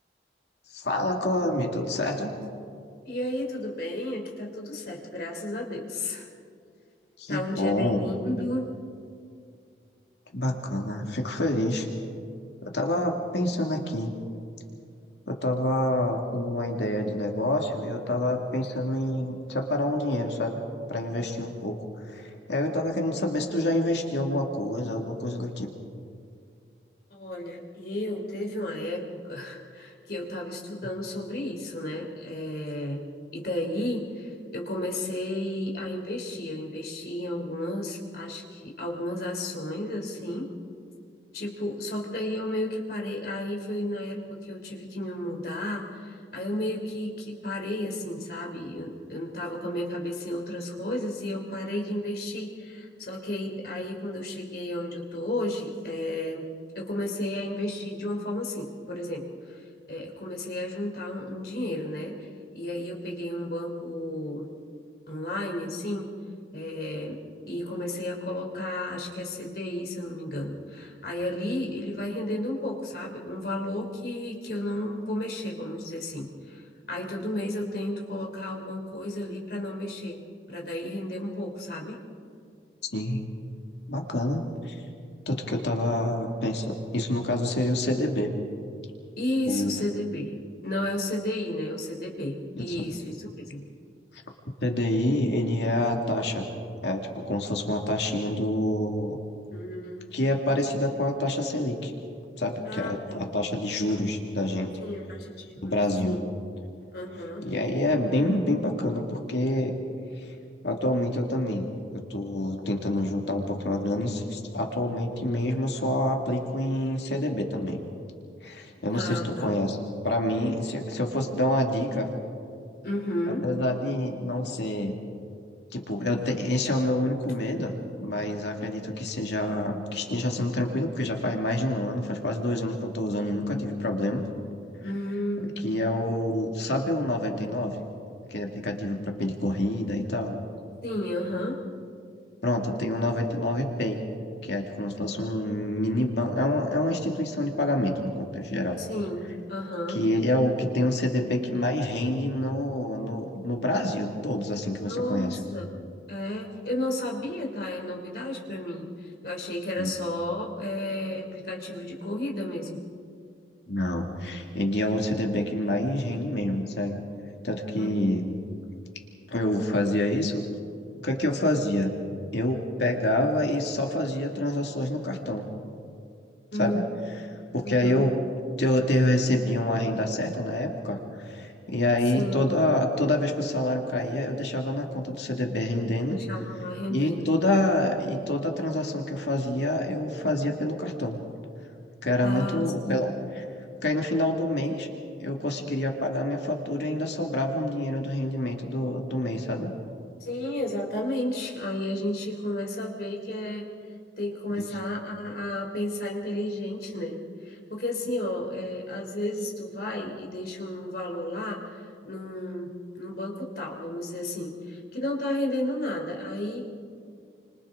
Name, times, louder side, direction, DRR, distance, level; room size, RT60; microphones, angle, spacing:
voice 1, 0.7-2.3 7.2-8.0 10.3-11.9 12.6-14.1 15.3-20.6 20.9-21.8 22.1-25.7 82.9-83.2 83.9-84.8 85.3-88.3 89.5-89.8 92.5-92.8 94.6-96.5 96.8-99.2 100.1-101.9 102.4-104.7 105.6-106.2 107.5-109.8 110.2-110.3 110.6-111.7 111.9-117.8 118.4-119.8 120.0-122.1 123.4-125.0 125.7-127.7 128.0-134.3 135.6-137.8 138.3-140.3 142.4-144.0 144.4-148.8 149.9-155.4 159.8-159.9 163.7-167.0 167.4-168.3 169.3-170.4 171.0-171.9 172.3-175.5 176.6-176.8 177.5-178.1 178.6-181.0 181.2-186.2 186.9-191.2 192.0-193.1 193.4-193.5 193.8-194.9 195.2-199.7 204.6-204.7, left 1 dB, 75° left, 2 dB, 2.1 m, -27 dB
voice 2, 3.0-6.3 7.3-8.7 27.1-33.0 33.3-40.5 41.3-56.4 56.7-62.3 62.5-64.5 65.1-66.1 66.5-67.2 67.5-80.2 80.5-82.0 89.2-90.3 90.6-93.6 99.5-100.0 102.6-103.3 103.9-104.0 104.8-105.7 106.0-106.2 106.9-107.5 118.9-119.5 122.8-123.4 134.8-135.5 140.8-141.6 148.8-149.2 149.5-150.0 154.8-155.7 156.1-162.8 167.7-167.9 176.5-177.0 177.6-178.1 182.1-182.4 186.1-187.6 192.2-193.0 200.2-203.7 204.2-207.2 207.4-216.7, left 1 dB, 55° left, 0 dB, 3.2 m, -33 dB
30.0 x 25.5 x 3.8 m, 2.3 s
head